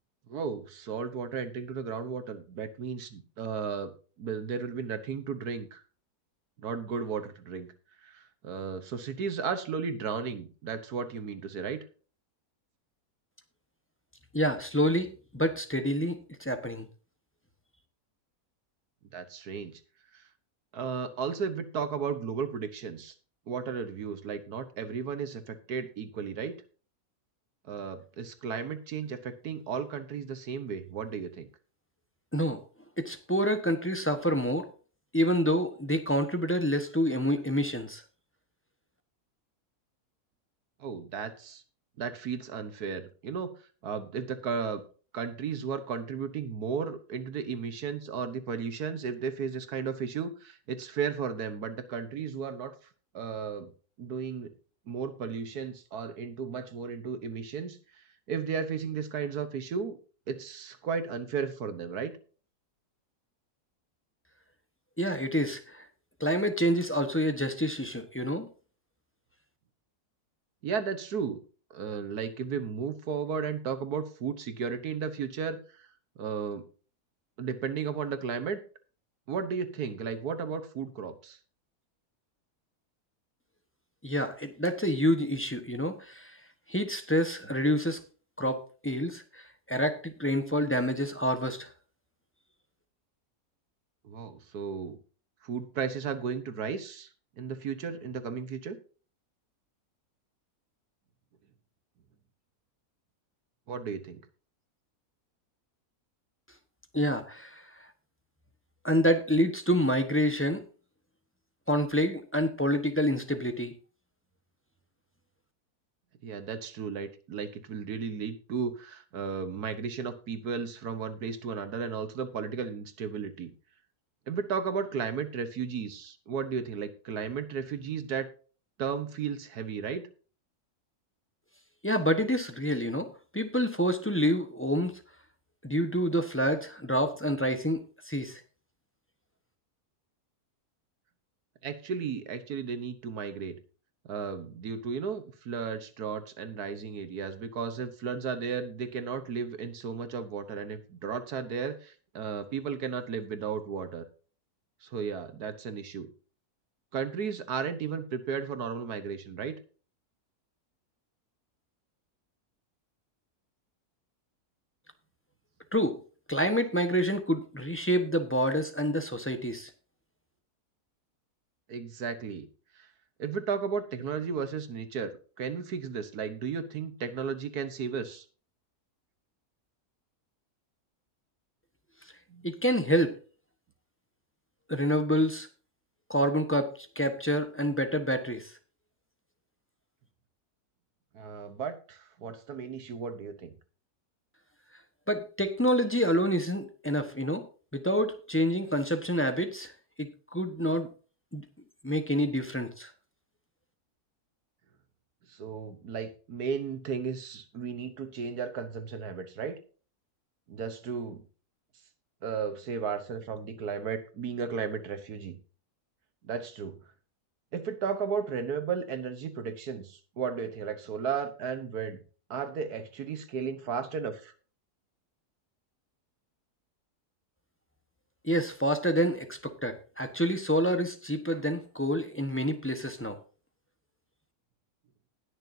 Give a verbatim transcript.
Oh, salt water entering to the groundwater. That means uh, th- there will be nothing to drink, not good water to drink. Uh, so cities are slowly drowning. That's what you mean to say, right? Yeah, slowly but steadily it's happening. That's strange. Uh, also, if we talk about global predictions, what are the reviews? Like, not everyone is affected equally, right? Uh, is climate change affecting all countries the same way? What do you think? No, its poorer countries suffer more even though they contributed less to emu- emissions. Oh, that's that feels unfair. You know, uh, if the co- countries who are contributing more into the emissions or the pollutions, if they face this kind of issue, it's fair for them. But the countries who are not uh, doing more pollutions or into much more into emissions, if they are facing this kinds of issue, it's quite unfair for them, right? Yeah, it is. Climate change is also a justice issue, you know. Yeah, that's true. Uh, like if we move forward and talk about food security in the future, uh, depending upon the climate, what do you think? Like, what about food crops? Yeah, it, that's a huge issue, you know. Heat stress reduces crop yields, erratic rainfall damages harvest. Wow, so food prices are going to rise in the future, in the coming future? What do you think? Yeah, and that leads to migration, conflict, and political instability. Yeah, that's true. Like, like it will really lead to uh, migration of peoples from one place to another, and also the political instability. If we talk about climate refugees, what do you think? Like climate refugees, that term feels heavy, right? Yeah, but it is real, you know. People forced to leave homes due to the floods, droughts, and rising seas. Actually, actually, they need to migrate uh, due to you know floods, droughts, and rising areas. Because if floods are there, they cannot live in so much of water, and if droughts are there, uh, people cannot live without water. So yeah, that's an issue. Countries aren't even prepared for normal migration, right? True, climate migration could reshape the borders and the societies. Exactly. If we talk about technology versus nature, can we fix this? Like, do you think technology can save us? It can help renewables, carbon cap- capture, and better batteries. Uh, but what's the main issue? What do you think? But technology alone isn't enough, you know. Without changing consumption habits, it could not d- make any difference. So, like, main thing is we need to change our consumption habits, right? Just to uh, save ourselves from the climate, being a climate refugee. That's true. If we talk about renewable energy predictions, what do you think? Like solar and wind, are they actually scaling fast enough? Yes, faster than expected. Actually, solar is cheaper than coal in many places now.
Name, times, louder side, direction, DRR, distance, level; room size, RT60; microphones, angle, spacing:
voice 1, 0.3-3.9 4.2-5.8 6.6-7.7 8.0-11.8 19.1-19.8 20.1-20.2 20.7-23.1 23.5-26.6 27.7-31.5 40.8-41.6 42.0-43.5 43.8-44.8 45.1-52.7 53.1-53.7 54.0-54.5 54.9-57.8 58.3-60.0 60.3-62.1 70.6-71.4 71.7-75.9 76.2-76.6 77.4-78.6 79.3-81.4 94.0-95.0 95.4-97.1 97.4-98.8 103.7-104.2 116.2-123.5 124.3-128.3 128.8-130.0 141.6-143.6 144.0-154.0 154.8-156.1 156.9-159.6 171.7-172.5 172.8-172.9 173.2-175.1 175.4-178.2 182.3-182.5 191.1-193.5 205.3-209.6 210.5-211.2 212.2-215.4 216.2-216.8 217.5-222.0 222.3-224.3, right 6 dB, 80° right, 11 dB, 1.6 m, -34 dB
voice 2, 14.3-16.9 32.3-32.6 33.0-34.7 35.1-38.0 65.0-65.9 66.2-68.5 84.0-86.3 86.7-88.0 88.4-91.7 106.9-107.7 108.8-110.6 111.7-113.7 131.8-134.9 135.6-138.4 165.7-166.0 166.3-169.7 182.4-183.2 184.7-185.5 186.1-188.5 195.1-197.5 197.7-199.7 200.0-200.9 201.3-201.4 201.8-202.9 228.2-233.2, equal, 10° left, 7 dB, 1.1 m, -28 dB
20.0 x 6.7 x 2.7 m, 0.37 s
omnidirectional pair, 1.6 m